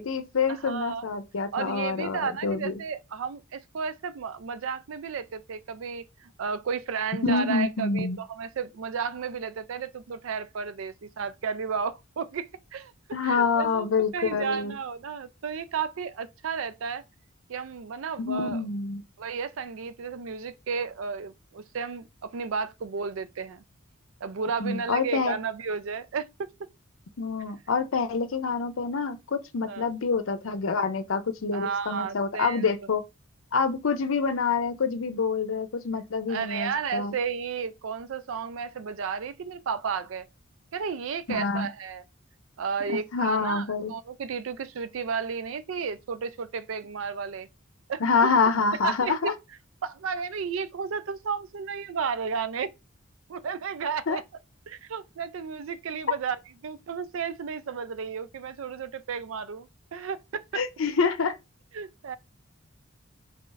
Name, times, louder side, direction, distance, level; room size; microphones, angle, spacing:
voice 1, 0.0-2.8 7.2-8.2 13.1-14.8 18.2-19.0 24.6-25.4 27.2-33.0 33.5-37.1 41.3-41.7 42.9-43.9 48.0-49.3 54.1-54.2 60.5-61.4, left 4 dB, 75° left, 0.6 m, -27 dB
voice 2, 0.6-1.0 1.5-13.9 14.1-17.0 17.5-18.6 19.2-23.6 24.2-26.7 29.7-29.9 31.5-32.6 36.3-40.3 40.7-42.0 42.6-47.5 47.9-48.3 48.8-49.3 49.8-52.7 53.3-54.2 54.7-56.4 56.6-60.6 61.7-62.2, right 6 dB, 75° right, 0.4 m, -33 dB
4.2 x 2.5 x 3.9 m
head